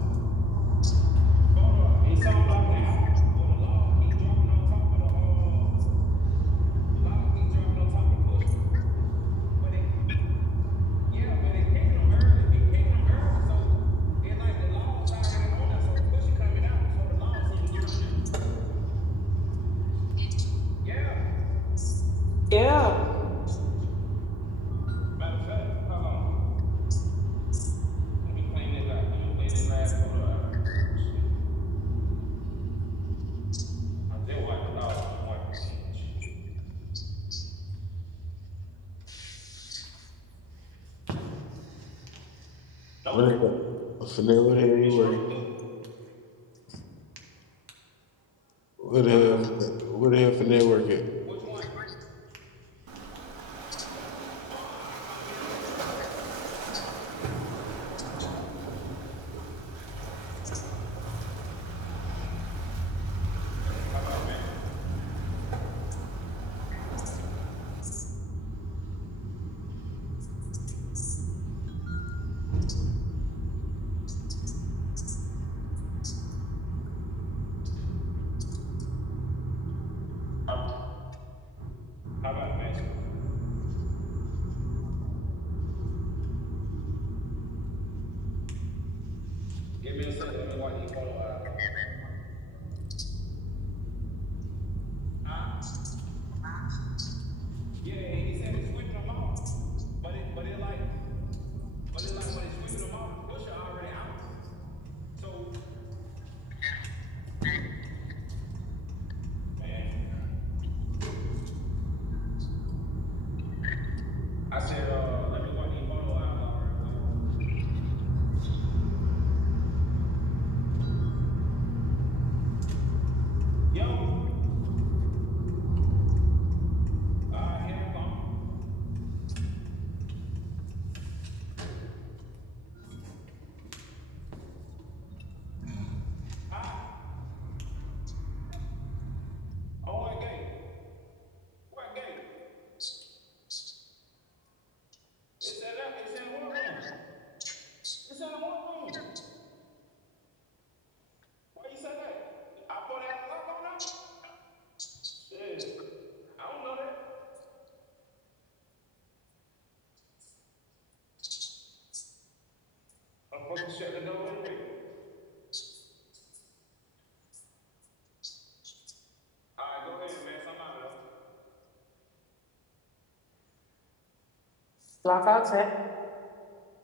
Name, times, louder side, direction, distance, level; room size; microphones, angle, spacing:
voice 1, 0.0-43.1 44.1-44.2 46.0-46.1 52.1-54.5 56.4-80.7 81.6-81.7 82.0-136.7 137.0-140.2, equal, 55° right, 1.2 m, -29 dB
voice 2, 1.5-3.1 3.3-5.6 6.9-8.5 9.6-9.8 11.1-13.7 14.2-18.1 20.8-21.2 25.2-26.2 28.2-30.7 31.0-31.2 34.1-36.3 43.0-43.2 44.8-45.4 49.1-49.4 51.3-51.7 54.5-55.9 63.9-64.5 77.8-77.9 80.5-80.7 82.2-82.8 89.8-91.6 95.2-95.5 97.8-99.3 100.0-100.8 101.9-104.1 105.2-105.5 109.6-110.3 114.5-116.9 123.7-124.1 127.3-128.1 136.5-136.8 137.7-137.9 138.5-138.6 139.8-140.4 141.7-142.2 145.4-146.8 148.0-148.9 151.6-152.2 152.6-153.8 155.1-155.7 156.4-156.9 163.3-164.6 166.1-166.3 169.6-170.9, left 1 dB, 25° right, 1.6 m, -39 dB
voice 3, 22.5-23.0 35.5-35.6 36.9-37.0 37.3-37.4 39.1-39.9 56.7-56.8 76.0-76.1 97.0-97.1 102.0-102.1 142.8-142.9 143.5-143.6 145.4-145.5 147.4-147.5 147.8-148.0 155.0-155.1 161.3-161.5 165.5-165.6 168.2-168.3 175.0-175.6, left 2 dB, 10° left, 0.4 m, -28 dB
voice 4, 43.1-43.5 44.0-45.2 48.8-51.0 51.8-51.9 91.6-91.9 106.6-106.8 107.4-107.6 113.6-113.7 146.5-146.7, left 8 dB, 80° left, 0.6 m, -23 dB
Waves surf, 52.9-67.8, right 3 dB, 75° right, 0.8 m, -39 dB
11.5 x 4.1 x 3.5 m
wide cardioid pair, 155°, 46 cm